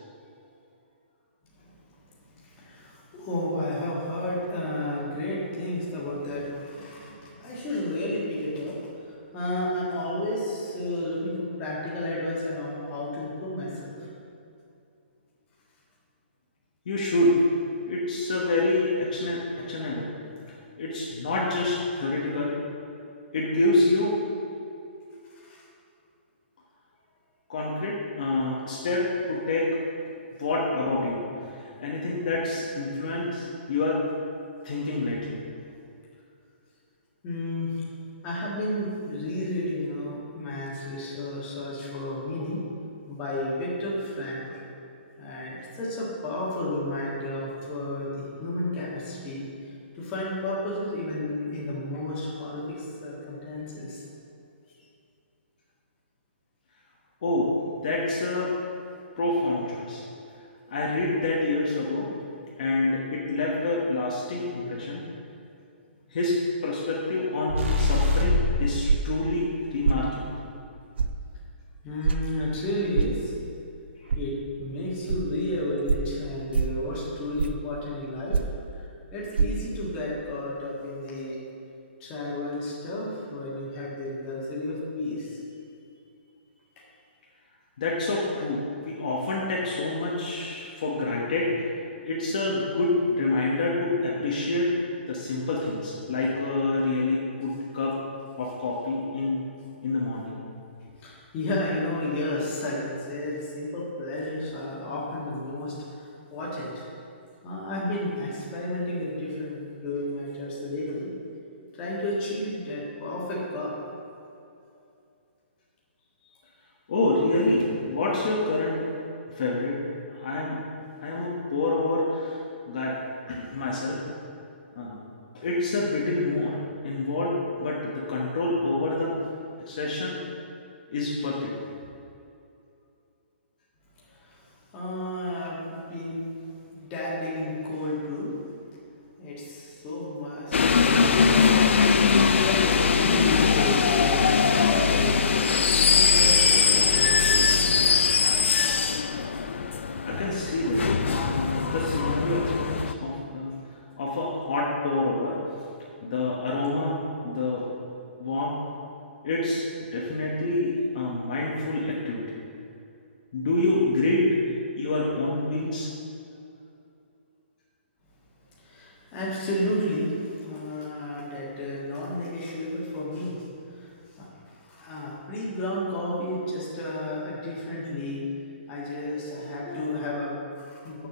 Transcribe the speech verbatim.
Oh, I have heard uh, great things about that. I should really pick it up. Uh, I'm always uh, looking for practical advice on how to improve myself. You should. It's a very actionable. actionable. It's not just theoretical. It gives you concrete uh, step to take. What about you? Anything that's influenced your thinking lately? Mm, I have been rereading, you know, Man's Research Search for Meaning by Viktor Frankl, and it's such a powerful reminder of uh, the human capacity to find purposes even in the most horrific circumstances. Oh, that's a profound choice. I read that years ago and it left a lasting impression. His perspective on suffering is truly remarkable. Mm, it really is. It makes you re-evaluate and uh, what's truly important in life. It's easy to get caught up in the trivial stuff when you have the luxury of peace. That's so true. We often take so much for granted. It's a good reminder to appreciate the simple things like a really good cup of coffee in in the morning. Yeah, you know, yes, I can say the simple pleasures are often the most important. Uh, I've been experimenting with different brewing methods lately, trying to achieve that perfect cup. Oh, really? What's your current favorite? I am I am a pour over guy myself. Uh, it's a bit more involved, but the control over the expression is worth it. Uh, I've been dabbling in cold brew. It's so much, so much more complex and powerful than traditional coffee. I can see that the simple experience of, uh, of a hot pour over, the aroma, the warmth. It's definitely a mindful activity. Do you grade your own beans? Absolutely, uh, that uh, non-negotiable for me. Uh, uh, pre-ground coffee is just uh, a different league. I just have to have a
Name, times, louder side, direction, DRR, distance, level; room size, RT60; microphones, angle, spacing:
voice 1, 2.3-14.0 20.4-20.6 25.4-25.6 30.1-30.4 37.2-37.8 38.2-42.6 43.1-44.6 45.2-49.5 49.9-54.0 71.8-73.3 74.1-74.3 74.6-81.4 82.0-85.7 101.0-106.0 106.3-106.9 107.4-111.1 111.8-113.7 134.2-136.2 136.7-138.4 139.2-142.0 142.4-148.1 168.6-173.4 173.6-178.2 178.7-181.1, left 1 dB, 15° left, -6 dB, 1.6 m, -32 dB
voice 2, 16.9-17.4 17.9-20.1 20.5-22.5 23.3-24.2 27.5-29.8 30.4-34.0 34.6-35.4 57.2-57.5 57.8-58.6 59.2-60.0 60.7-62.1 62.6-65.0 66.1-70.3 87.8-91.7 92.0-94.7 95.1-98.0 98.4-99.5 99.8-100.4 116.9-118.9 119.3-119.8 120.1-120.6 121.0-124.0 124.7-125.0 125.3-129.3 129.7-130.2 130.9-131.5 150.0-153.5 154.0-155.4 156.0-157.7 158.2-158.5 159.2-159.7 159.9-162.2 163.3-165.9, left 2 dB, 40° left, -4 dB, 1.1 m, -27 dB
sound 1, 67.5-68.7, left 2 dB, 90° right, 1.5 m, -23 dB
dh woosh collection, 68.9-69.2 69.8-70.1 71.0-71.1 72.0-72.2 72.9-73.2 74.1-74.2 75.1-75.2 75.9-76.1 76.5-76.8 77.4-77.6 78.3-78.6 79.3-79.5, right 5 dB, 60° right, 0.5 m, -24 dB
sound 2, 140.5-152.9, left 6 dB, 85° left, 0.5 m, -21 dB
6.9 x 5.9 x 7.2 m, 2.6 s
hypercardioid pair, 175°, 6 cm